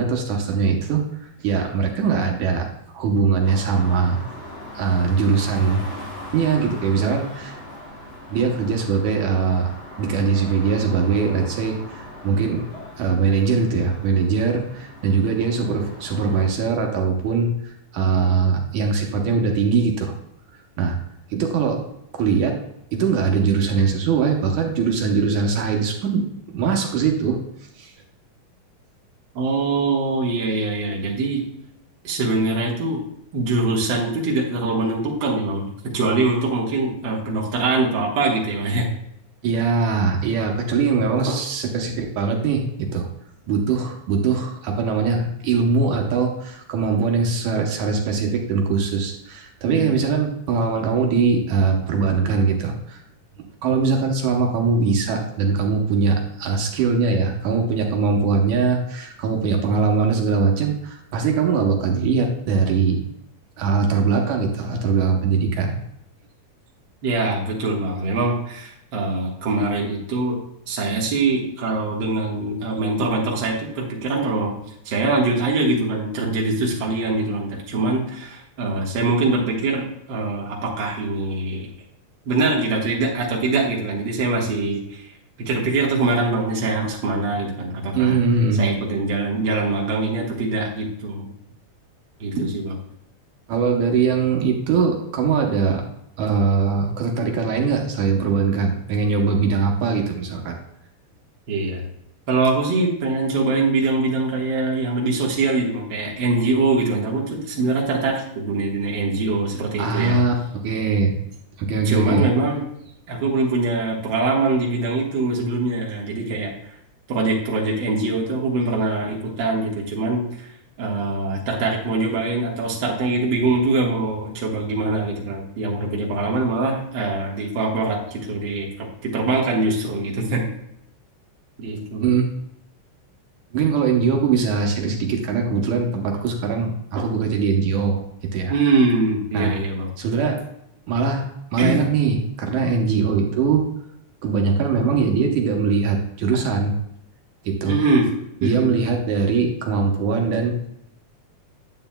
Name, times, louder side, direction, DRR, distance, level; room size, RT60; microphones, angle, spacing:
voice 1, 0.0-2.7 2.9-4.2 4.7-5.8 6.3-7.6 8.3-9.7 10.0-12.6 13.0-20.1 20.8-21.0 21.3-21.8 22.1-22.6 22.9-27.4 27.8-27.9 39.4-43.1 43.5-53.0 53.6-63.0 63.6-65.8 87.9-88.6 93.5-95.8 96.2-100.6 109.8-111.1 111.6-112.3 132.0-132.3 133.5-138.6 139.3-139.6 140.0-140.4 140.9-143.7 144.2-146.7 147.4-147.8 148.4-150.5, right 5 dB, 75° right, 2 dB, 2.3 m, -21 dB
sound 1, 3.4-16.5, left 1 dB, 45° left, 2.3 m, -39 dB
voice 2, 29.3-31.4 32.0-33.0 33.3-35.7 35.9-38.9 49.7-49.9 67.0-70.4 70.7-74.6 74.8-81.7 82.2-85.1 85.4-88.2 88.6-91.3 92.2-92.8 101.5-101.8 102.3-110.2 111.8-112.6 113.1-116.5 117.1-120.2 120.8-130.5 131.6-132.1 138.5-139.9 141.6-141.8 147.6-148.1 148.4-148.7, right 3 dB, 45° right, -2 dB, 1.8 m, -23 dB
9.4 x 8.9 x 2.2 m, 0.77 s
omnidirectional pair, 3.6 m